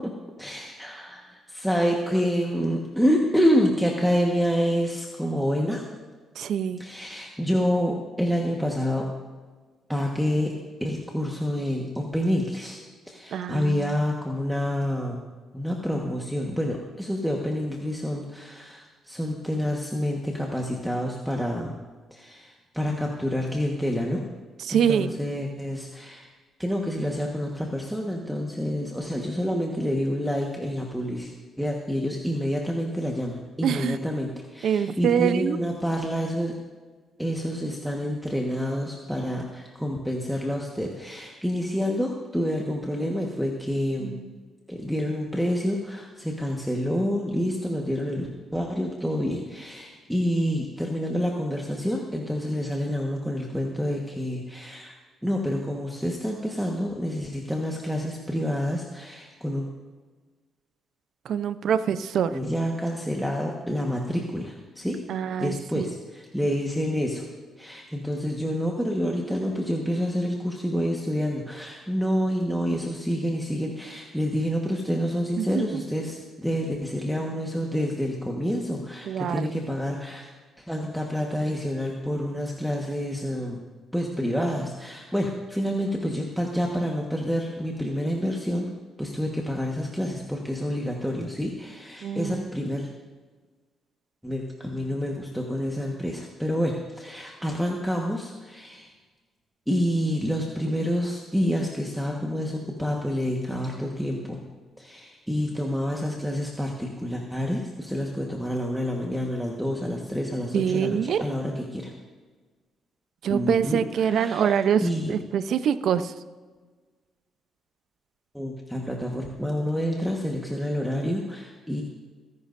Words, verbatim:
Sai qui, mm, que academia es como buena. Sí, Yo el año pasado pagué el curso de Open English. ah, Había como una, una promoción. Bueno, esos de Open English son, son tenazmente capacitados para, para capturar clientela, ¿no? sí, Entonces, que no, que si lo hacía con otra persona, entonces, o sea, yo solamente le di un like en la publicidad y ellos inmediatamente la llaman, inmediatamente. ¿en Y tienen serio? una parla, esos, esos están entrenados para compensarlo a usted. Iniciando tuve algún problema y fue que eh, dieron un precio, se canceló, listo, nos dieron el usuario, todo bien. Y terminando la conversación, entonces le salen a uno con el cuento de que no, pero como usted está empezando, necesita unas clases privadas con un Con un profesor. ya cancelado la matrícula, ¿sí? Ah, sí. Después le dicen eso. Entonces yo no, pero yo ahorita no, pues yo empiezo a hacer el curso y voy estudiando. No, y no, y eso siguen y siguen. Les dije, no, pero ustedes no son sinceros, ustedes deben de decirle a uno eso desde el comienzo, que tiene Claro, que pagar tanta plata adicional por unas clases, eh, pues privadas. Bueno, finalmente, pues yo pa- ya para no perder mi primera inversión, pues tuve que pagar esas clases porque es obligatorio, ¿sí? Esa mm, primera, me- a mí no me gustó con esa empresa, pero bueno, arrancamos y los primeros días que estaba como desocupada, pues le dedicaba harto tiempo y tomaba esas clases particulares. Usted las puede tomar a la una de la mañana, a las dos, a las tres, a las ocho de la noche, a sí. la hora que quiera. Yo pensé Ujú. que eran horarios Y específicos. la plataforma uno entra, selecciona el horario y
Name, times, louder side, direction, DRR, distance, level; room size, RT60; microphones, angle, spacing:
voice 1, 0.4-5.8 6.8-9.1 9.9-12.8 13.1-15.2 15.5-21.8 22.1-24.2 24.7-26.3 26.6-31.3 31.6-36.5 37.2-44.1 44.7-54.9 55.2-59.6 62.3-65.0 65.4-67.2 67.6-80.3 80.6-83.7 83.9-88.7 89.0-92.9 94.2-98.9 99.7-104.4 104.8-111.9 113.3-115.2 118.3-121.8, equal, ahead, -1 dB, 1.4 m, -28 dB
voice 2, 6.4-6.8 13.3-14.0 24.6-25.1 33.6-34.0 34.6-35.6 44.0-44.4 61.2-62.3 65.1-65.9 75.4-75.8 79.1-79.6 92.0-92.5 110.5-111.2 113.2-114.8 115.1-116.1, right 8 dB, 70° right, 11 dB, 0.7 m, -25 dB
27.0 x 10.5 x 2.7 m, 1.4 s
cardioid pair, 90°, 0 cm